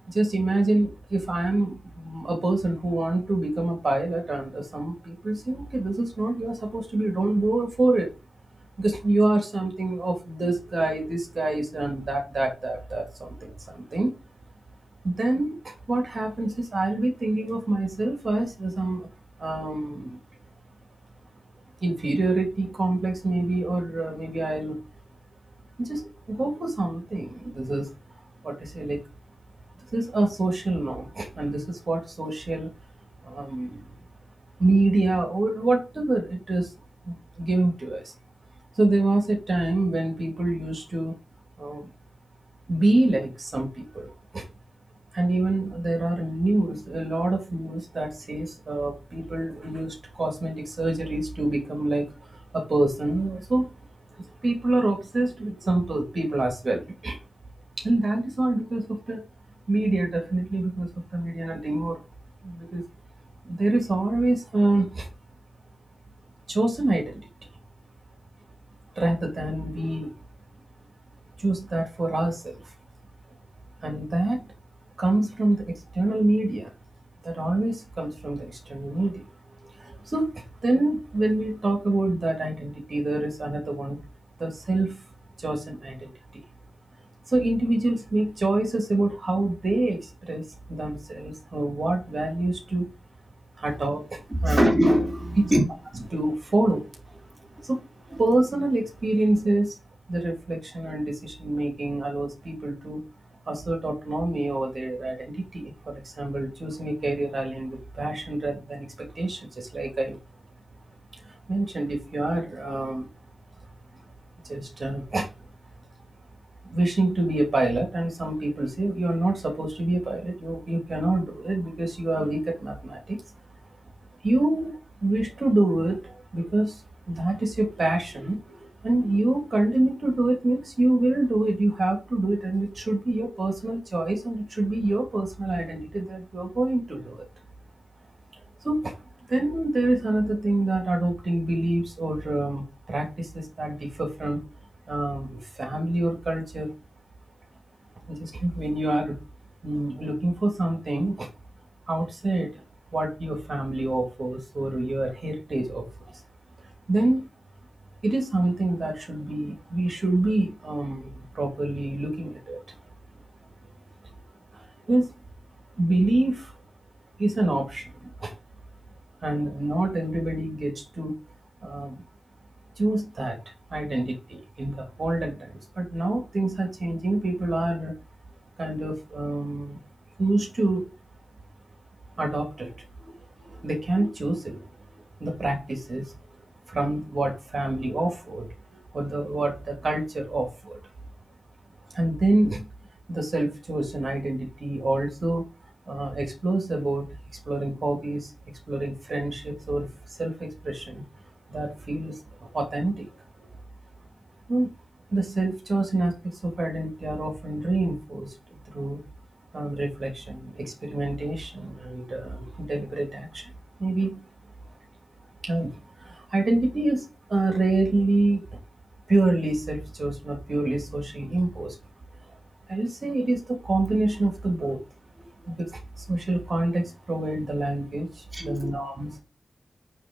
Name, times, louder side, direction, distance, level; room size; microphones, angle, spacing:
voice 1, 0.1-8.1 8.8-14.1 15.0-19.1 19.4-20.2 21.8-24.8 25.8-27.9 28.2-29.0 29.8-32.7 33.2-34.0 34.6-36.7 37.0-38.1 38.7-41.1 41.6-41.9 42.7-44.5 45.1-53.7 54.1-57.2 57.8-59.2 59.7-62.0 62.4-62.8 63.4-65.1 66.5-67.3 68.9-70.1 71.4-72.7 73.8-74.5 75.0-76.7 77.2-79.3 79.6-84.0 84.4-85.0 85.4-86.4 87.3-90.4 90.7-92.9 93.6-94.6 96.1-97.2 97.6-97.8 98.1-99.8 100.1-103.0 103.5-110.2 111.1-113.1 114.4-115.3 116.6-123.2 124.2-126.8 127.1-137.2 138.6-139.0 139.3-144.4 144.9-146.7 148.1-149.2 149.6-151.3 151.9-152.6 152.9-155.8 156.9-157.3 158.0-162.7 164.5-165.2 165.7-166.5 167.2-168.3 169.2-171.2 171.6-172.0 172.8-173.4 173.7-177.9 178.6-179.8 180.2-180.9 182.2-182.7 183.0-183.1 183.4-184.7 185.2-186.1 186.7-190.8 191.9-192.7 193.1-195.4 195.9-197.1 197.4-198.3 198.7-199.9 200.2-201.0 201.5-203.1 204.5-204.7 205.1-206.1 206.4-209.0 209.5-213.5 213.8-214.2 215.4-218.6 219.1-221.7 222.7-224.8 225.5-229.2, right 2 dB, 55° right, 2.9 m, -26 dB
voice 2, 94.3-95.6 96.0-96.1 98.1-98.2 225.4-225.5 228.3-228.7, equal, 15° right, 3.0 m, -22 dB
9.4 x 3.7 x 5.6 m
wide cardioid pair, 100°, 0 cm